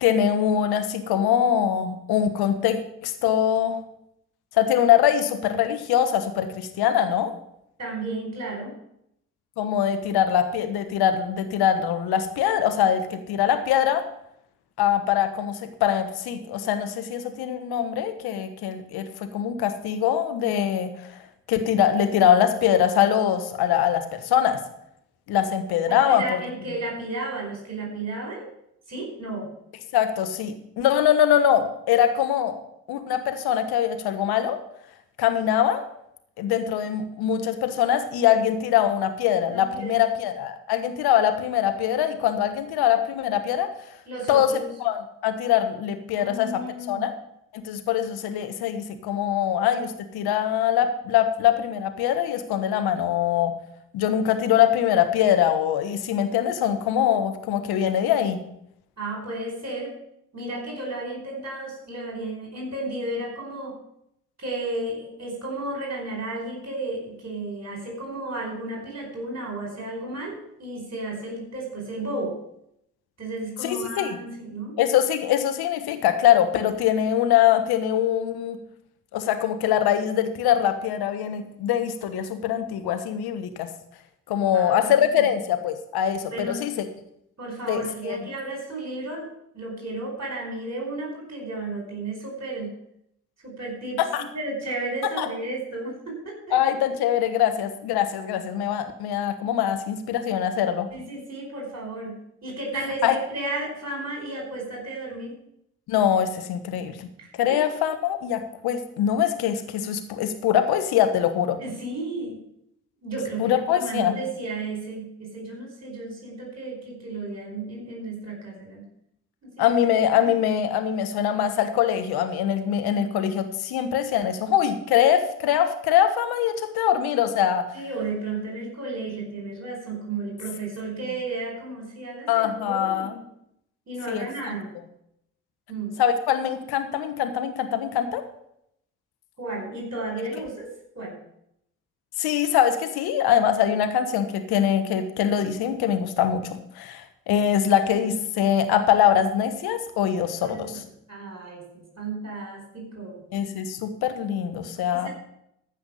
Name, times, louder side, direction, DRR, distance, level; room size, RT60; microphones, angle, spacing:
voice 1, 0.0-3.8 4.5-7.3 9.6-14.0 14.8-21.1 21.5-24.6 25.3-26.2 29.9-32.5 32.9-34.6 35.2-35.8 36.4-43.7 44.3-44.5 44.8-46.6 46.9-47.1 47.6-53.5 53.9-58.4 73.6-74.2 74.8-78.6 79.1-83.7 84.3-86.7 87.7-88.2 94.0-94.2 95.2-95.3 96.5-100.9 102.7-103.2 105.9-107.1 107.4-111.6 113.4-114.2 119.6-127.6 132.3-133.1 134.1-134.2 136.0-138.2 142.2-146.4 146.8-150.7 153.3-155.1, left 10 dB, 75° left, 8 dB, 1.3 m, -23 dB
voice 2, 7.8-8.7 25.9-28.5 28.9-29.5 39.5-40.0 44.1-44.7 46.2-47.0 59.0-60.0 60.3-63.8 64.4-72.4 73.2-74.8 84.5-85.2 86.3-86.6 87.4-89.3 89.5-92.7 93.4-96.5 100.9-102.1 102.4-105.3 107.2-107.6 111.6-112.4 113.0-118.8 119.4-119.6 120.1-120.3 127.7-133.2 133.9-134.7 135.7-135.9 139.4-141.2 150.4-150.6 151.1-153.2 154.9-155.1, right 2 dB, 45° right, 0 dB, 4.9 m, -33 dB
14.0 x 5.9 x 7.0 m, 0.76 s
hypercardioid pair, 40°, 38 cm